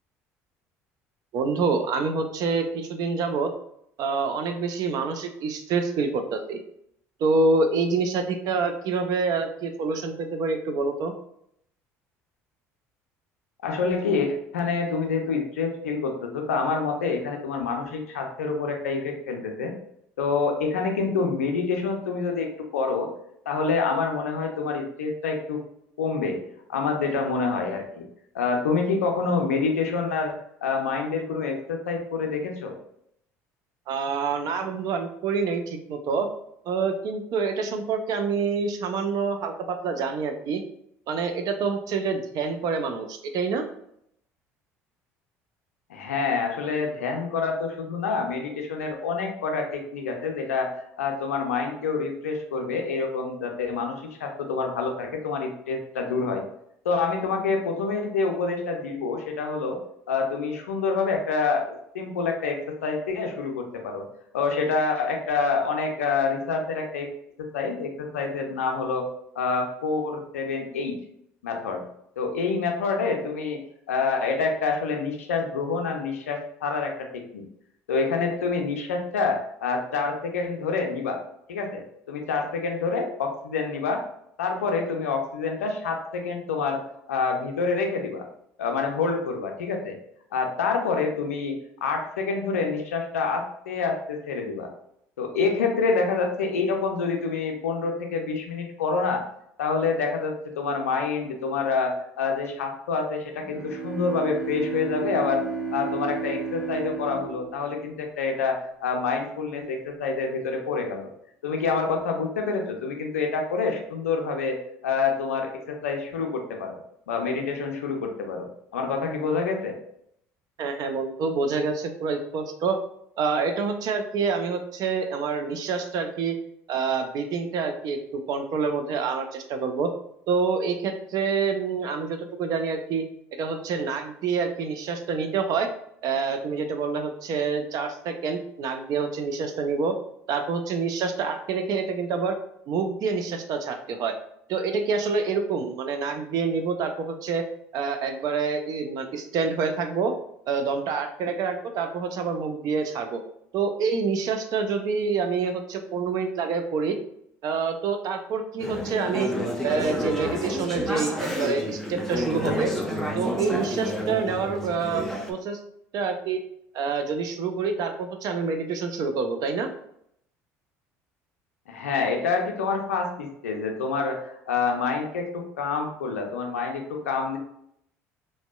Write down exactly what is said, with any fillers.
বন্ধু, আমি হচ্ছে কিছুদিন যাবত আহ, অনেক বেশি মানসিক স্ট্রেস ফিল করতেছি। তো এই জিনিসটা থেকে কিভাবে আর কি সলিউশন পেতে পারি একটু বলো তো। আসলে কি, এখানে তুমি যেহেতু স্ট্রেস ফিল করতেছো, তো আমার মতে এখানে তোমার মানসিক স্বাস্থ্যের উপর একটা ইফেক্ট ফেলতেছে। তো এখানে কিন্তু মেডিটেশন তুমি যদি একটু করো, তাহলে আমার মনে হয় তোমার স্ট্রেসটা একটু কমবে। আমার যেটা মনে হয় আর কি। আহ, তুমি কি কখনো মেডিটেশন আর মাইন্ডের কোনো এক্সারসাইজ করে দেখেছো? আহ না বন্ধু, আমি করি নাই ঠিক মতো। আহ, কিন্তু এটা সম্পর্কে আমি সামান্য হালকা পাতলা জানি আর কি। মানে এটা তো হচ্ছে যে ধ্যান করে মানুষ, এটাই না? হ্যাঁ, আসলে ধ্যান করা তো শুধু না, মেডিটেশনের অনেক কটা টেকনিক আছে যেটা আহ, তোমার মাইন্ডকেও রিফ্রেশ করবে, এরকম যাতে মানসিক স্বাস্থ্য তোমার ভালো থাকে, তোমার স্ট্রেসটা দূর হয়। তো আমি তোমাকে প্রথমে যে উপদেশটা দিব সেটা হলো, আহ, তুমি সুন্দরভাবে একটা সিম্পল একটা এক্সারসাইজ দিয়ে শুরু করতে পারো। তো সেটা একটা অনেক রিসার্চের একটা এক্সারসাইজ এক্সারসাইজের নাম হলো ফোর সেভেন এইট মেথড। তো এই মেথডে তুমি আহ এটা একটা আসলে নিঃশ্বাস গ্রহণ আর নিঃশ্বাস ছাড়ার একটা টেকনিক। তো এখানে তুমি নিঃশ্বাসটা আহ, চার সেকেন্ড ধরে নিবা। ঠিক আছে? তুমি চার সেকেন্ড ধরে অক্সিজেন নিবা। তারপরে তুমি অক্সিজেনটা সাত সেকেন্ড তোমার আহ ভিতরে রেখে দিবা, আহ, মানে হোল্ড করবা। ঠিক আছে? আর তারপরে তুমি আট সেকেন্ড ধরে নিঃশ্বাসটা আস্তে আস্তে ছেড়ে দিবা। তো এক্ষেত্রে দেখা যাচ্ছে এইরকম যদি তুমি পনেরো থেকে বিশ মিনিট করো না, তাহলে দেখা যাচ্ছে তোমার মাইন্ড, তোমার আহ, যে স্বাস্থ্য আছে সেটা কিন্তু সুন্দরভাবে ফ্রেশ হয়ে যাবে। আবার আহ, তোমার একটা এক্সারসাইজও করা হলো, তাহলে কিন্তু একটা এটা মাইন্ডফুলনেস এক্সারসাইজের ভিতরে পড়ে গেল। তুমি কি আমার কথা বুঝতে পেরেছো? তুমি কিন্তু এটা করে সুন্দরভাবে আহ, তোমার এক্সারসাইজ শুরু করতে পারো বা মেডিটেশন শুরু করতে পারো। আমার কথা কি বোঝা গেছে? হ্যাঁ হ্যাঁ বন্ধু, বোঝা গেছে পুরো স্পষ্ট। আহ এটা হচ্ছে আর কি, আমি হচ্ছে আমার নিঃশ্বাসটা আর কি, আহ ব্রিথিংটা আর কি একটু কন্ট্রোলের মধ্যে আনার চেষ্টা করব। তো এই ক্ষেত্রে উম, আমি যতটুকু জানি আর কি, এটা হচ্ছে নাক দিয়ে আর কি নিঃশ্বাসটা নিতে হয়। আহ তুমি যেটা বললে হচ্ছে চার সেকেন্ড নাক দিয়ে হচ্ছে নিঃশ্বাসটা নিব, তারপর হচ্ছে নিঃশ্বাসটা আটকে রেখে এটা কিন্তু আবার মুখ দিয়ে নিঃশ্বাসটা ছাড়তে হয়। তো এটা কি আসলে এরকম, মানে নাক দিয়ে নিব, তারপর হচ্ছে আহ একবারে স্ট্যান্ড হয়ে থাকবো, আহ, দমটা আটকে রেখে রাখবো, তারপর হচ্ছে আবার মুখ দিয়ে ছাড়বো। তো এই নিঃশ্বাসটা যদি আমি হচ্ছে পনেরো মিনিট লাগায় করি, আহ, তো তারপর কি হচ্ছে আমি আহ, যে মেডিটেশনের যে একবারে স্টেপটা শুরু হবে, তো এই নিঃশ্বাসটা নেওয়ার প্রসেসটা আর কি আহ, যদি শুরু করি, তারপর হচ্ছে আমি মেডিটেশন শুরু করব, তাই না? হ্যাঁ, এটা আর কি তোমার ফার্স্ট স্টেজ। তোমার মাইন্ডকে একটু কাম করলা, তোমার মাইন্ড একটু কাম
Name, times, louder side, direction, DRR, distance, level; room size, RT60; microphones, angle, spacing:
voice 1, 1.3-3.5 4.0-6.6 7.2-11.1 33.9-36.3 36.7-40.6 41.1-43.7 120.6-122.8 123.2-126.4 126.7-129.9 130.3-133.0 133.3-135.7 136.0-140.0 140.3-142.4 142.7-144.2 144.5-147.5 147.7-150.1 150.5-153.2 153.5-156.9 157.4-159.3 159.6-162.7 163.1-165.6 165.9-166.4 166.7-169.7, right 4 dB, 55° right, 6 dB, 0.4 m, -27 dB
voice 2, 13.6-19.7 20.2-23.1 23.5-25.6 26.0-26.4 26.7-28.0 28.3-30.4 30.6-32.7 45.9-56.4 56.8-59.8 60.1-64.0 64.3-67.1 67.5-69.1 69.4-71.0 71.4-71.8 72.2-77.4 77.9-81.2 81.5-84.0 84.4-86.8 87.1-88.3 88.6-90.0 90.3-94.7 95.2-99.2 99.6-105.4 105.7-111.1 111.4-116.8 117.1-118.5 118.7-119.8 171.7-177.4, left 4 dB, 90° left, 3 dB, 0.4 m, -27 dB
Bowed string instrument, 103.4-108.6, right 5 dB, 15° right, 1.3 m, -33 dB
Conversation / Chatter, 158.6-165.3, equal, 5° left, 0.5 m, -30 dB
2.6 x 2.1 x 2.3 m, 0.73 s
hypercardioid pair, 65°, 7 cm